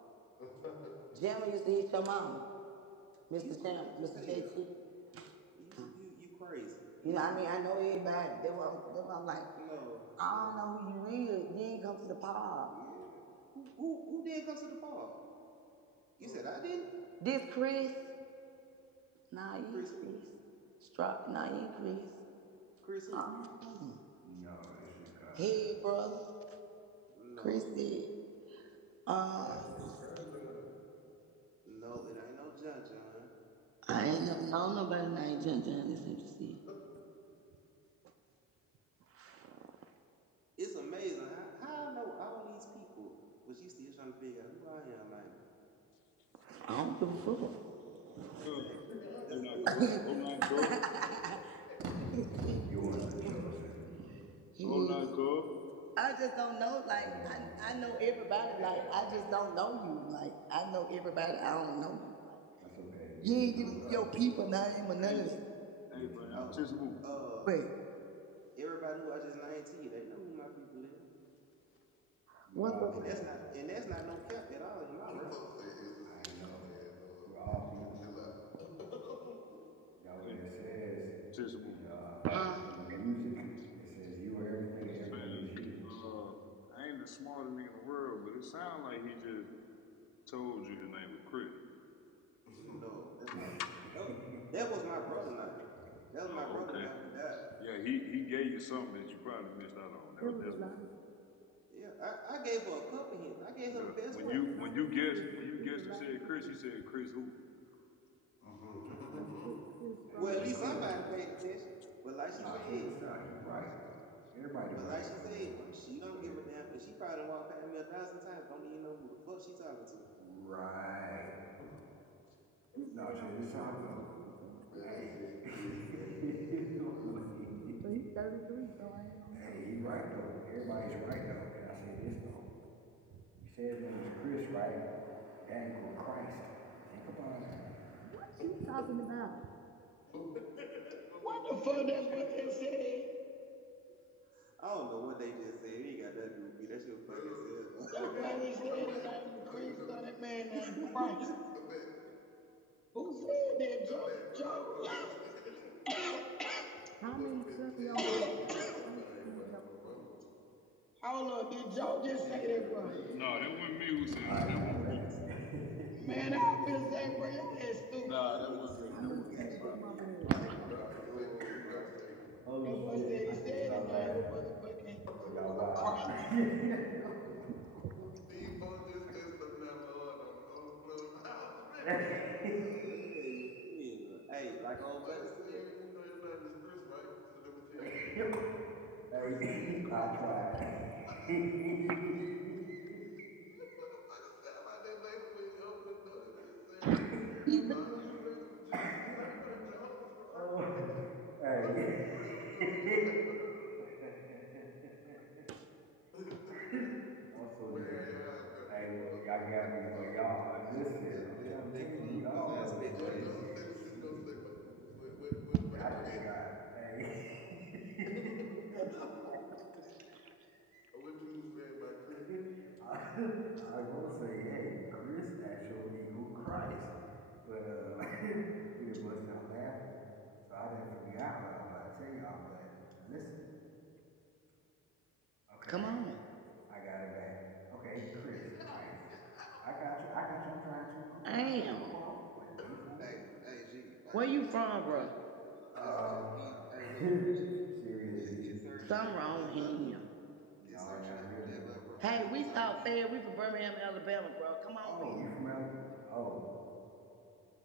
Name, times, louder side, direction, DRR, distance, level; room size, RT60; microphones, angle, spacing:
voice 1, 0.4-1.3 16.2-16.4 29.3-30.8 33.9-34.2 36.5-37.0 48.9-49.6 51.4-51.8 54.6-54.7 56.9-59.4 63.5-64.6 75.0-78.3 78.6-79.8 92.5-92.8 95.1-95.3 108.4-109.7 109.9-110.0 121.6-121.7 122.7-122.9 124.7-127.2 138.4-138.9 140.1-142.7 147.0-147.5 148.0-148.3 148.6-149.1 149.5-149.9 151.7-151.8 153.9-155.8 157.0-158.1 158.4-160.2 162.1-163.8 169.0-169.2 170.6-172.2 175.2-176.1 178.3-182.2 184.8-187.1 187.4-188.1 189.1-190.1 190.5-190.6 191.1-191.3 192.9-193.1 193.5-196.9 197.7-200.7 201.6-203.1 206.1-206.8 207.7-209.7 209.9-210.1 212.9-216.2 218.1-218.3 218.7-219.4 220.9-222.3 227.7-228.2 236.3-236.6 238.3-239.6 242.6-242.9 243.3-243.4 245.5-245.9, left 3 dB, 45° left, -1 dB, 2.2 m, -48 dB
voice 2, 1.2-2.5 3.3-4.7 5.1-5.3 5.7-5.9 7.0-9.5 10.2-12.7 17.2-18.0 19.3-20.2 20.8-22.1 23.1-24.0 25.3-26.3 27.4-28.1 28.5-28.6 29.1-29.9 33.8-36.6 39.1-39.7 46.4-47.6 48.0-48.8 49.7-50.0 50.4-51.4 52.1-53.3 54.5-55.0 56.0-62.4 63.2-65.4 67.5-67.7 72.3-72.9 82.2-83.0 100.2-100.9 104.6-104.8 105.1-105.2 105.6-106.1 106.4-106.6 109.1-109.5 109.8-110.3 110.8-111.1 122.8-124.8 127.1-129.7 138.0-139.3 157.0-158.1 158.5-160.1 168.9-170.6 177.6-177.9 190.5-190.7 191.9-192.0 196.8-197.0 197.5-197.7 205.5-205.6 218.8-218.9 235.7-236.2 241.2-241.9 244.1-245.1 248.8-250.0 252.0-255.1, right 7 dB, 50° right, 7 dB, 0.4 m, -37 dB
voice 3, 3.4-4.6 5.6-7.6 9.5-10.1 10.3-10.7 12.7-13.2 13.5-15.2 16.2-16.9 19.7-20.2 22.8-23.2 27.1-27.8 31.6-33.3 40.6-43.1 43.5-45.3 48.4-48.9 49.3-50.0 63.7-64.1 66.3-66.6 67.0-67.6 68.6-71.0 72.9-75.3 92.5-93.5 93.9-94.1 94.5-95.6 96.1-97.5 101.7-104.4 108.8-109.3 110.2-111.7 112.0-112.9 114.7-120.0 144.3-149.1 150.4-151.3 161.6-163.2 164.7-165.0 168.3-171.9 182.8-185.6 210.6-213.3 238.0-238.1 243.0-245.1 245.8-247.5 248.2-250.0 250.7-252.9, right 3 dB, 30° right, 2 dB, 0.8 m, -45 dB
voice 4, 24.2-25.5 52.3-54.1 57.0-57.7 62.6-63.9 65.9-66.6 72.5-73.1 76.1-76.7 77.3-78.1 80.0-81.1 81.6-82.3 82.6-83.4 83.8-85.8 93.3-93.6 110.1-110.8 112.3-113.7 114.3-115.7 116.1-116.3 120.2-121.4 122.9-124.0 124.8-125.1 125.4-128.0 129.0-132.4 133.4-138.3 164.2-166.7 167.1-167.2 168.0-168.1 169.3-169.5 171.4-171.8 172.5-174.4 175.2-178.1 181.8-183.6 184.2-184.3 187.8-193.4 196.4-196.5 196.8-197.1 197.3-197.6 197.9-198.0 198.7-199.6 200.3-201.1 201.3-203.2 203.4-205.5 206.5-206.9 207.3-208.0 208.7-213.6 213.9-214.2 215.7-218.1 218.7-219.1 220.1-220.8 222.3-222.5 222.8-226.9 227.4-230.0 230.5-233.5 235.5-236.0 236.7-237.4 237.7-238.9 239.6-243.2 245.7-247.4 247.8-248.5 250.6-251.6 254.8-255.8 256.0-256.4, right 2 dB, 85° right, -1 dB, 2.3 m, -41 dB
voice 5, 48.4-48.8 49.3-50.7 54.6-55.5 65.0-65.2 65.9-66.9 80.1-80.4 81.3-81.8 85.1-85.5 85.8-86.4 86.7-89.5 90.3-91.6 93.3-93.7 96.3-96.9 97.6-100.7 103.7-107.3 163.1-165.0 168.0-169.8, left 8 dB, 90° left, 6 dB, 0.9 m, -40 dB
voice 6, 141.2-143.1 147.9-151.1 152.9-154.1 154.4-155.1 155.9-156.7 157.9-158.8 161.0-162.9 165.9-168.1 172.6-175.0 175.8-176.0, equal, ahead, 0 dB, 0.7 m, -38 dB
24.0 x 9.1 x 2.2 m, 3.0 s
cardioid pair, 170°, 30 cm